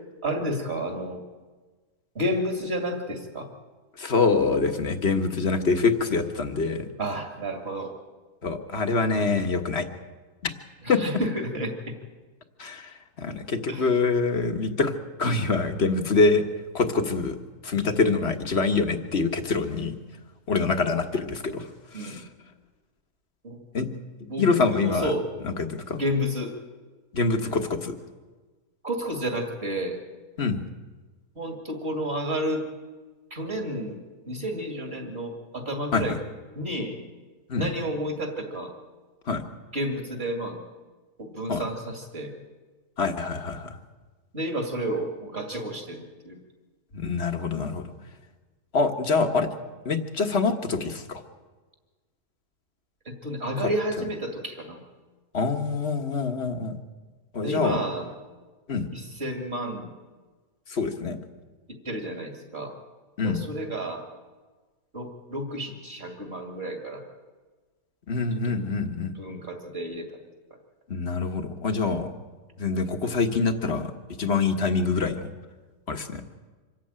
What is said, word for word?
あれですか、あの、現物じゃなくてですか？そうですね。現物じゃなくて エフエックス でやってたんで、ああ、なるほど。そうあれはね、良くない。あの結局、ビットコインは現物でコツコツ積み立てるのが一番いいよねっていう結論に、俺の中ではなってるんですけど。うん。え、ヒロさんも僕も今、なんかやってるんですか？そう、現物、現物コツコツ。コツコツじゃなくて、うん。ほんとこの上がる、去年、にせんにじゅうよねんの頭ぐらいはいはい。にうん。何を思い立ったか、はい。現物でまあ、こう分散はさせて、はいはいはいはで、今それをガチホしてるっていう。い。なるほどなるほど。あ、じゃあ、あれめっちゃ下がった時ですか？えっとね、上がり買ったの。始めた時かな。あーあー、あーあーあーあ、で、じゃあ、今、うん。せんまんそうですね。いってるじゃないですか。うん。だからそれがろく、ろく、ななひゃくまんぐらいからうんうんうちょっとん分割で入れたりとか。うん。なるほど。あ、じゃあ、全然ここ最近だったら一番いいタイミングぐらいの、あれですね。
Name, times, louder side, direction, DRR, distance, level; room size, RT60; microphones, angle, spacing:
voice 1, 0.2-1.2 2.1-3.5 7.0-7.9 10.8-12.0 13.7-14.0 21.9-22.3 23.4-23.6 24.3-25.2 26.0-26.5 28.8-30.0 31.4-32.6 33.3-34.0 34.2-36.2 36.5-37.0 37.5-38.7 39.7-40.6 41.2-42.3 44.3-46.4 53.0-54.8 57.4-58.1 58.9-59.9 61.8-62.8 63.2-64.1 64.9-67.0 68.4-68.6 69.1-70.2, equal, 40° right, 2 dB, 2.7 m, -31 dB
voice 2, 4.0-6.9 8.4-9.9 10.9-11.0 12.6-14.9 15.2-16.4 16.7-17.3 17.6-20.0 20.5-21.7 21.9-22.2 23.7-23.9 24.4-25.1 25.6-26.0 27.1-27.9 30.4-30.6 35.9-36.1 37.5-37.7 39.3-39.4 41.5-41.6 43.0-43.8 46.9-47.9 48.7-49.5 49.8-51.2 55.3-56.8 57.3-57.8 58.7-58.9 60.7-61.2 63.2-63.4 68.1-69.1 70.9-72.1 72.6-73.9 74.2-75.3 75.9-76.2, left 4 dB, 45° left, 6 dB, 1.6 m, -25 dB
25.5 x 14.0 x 8.8 m, 1.3 s
omnidirectional pair, 1.6 m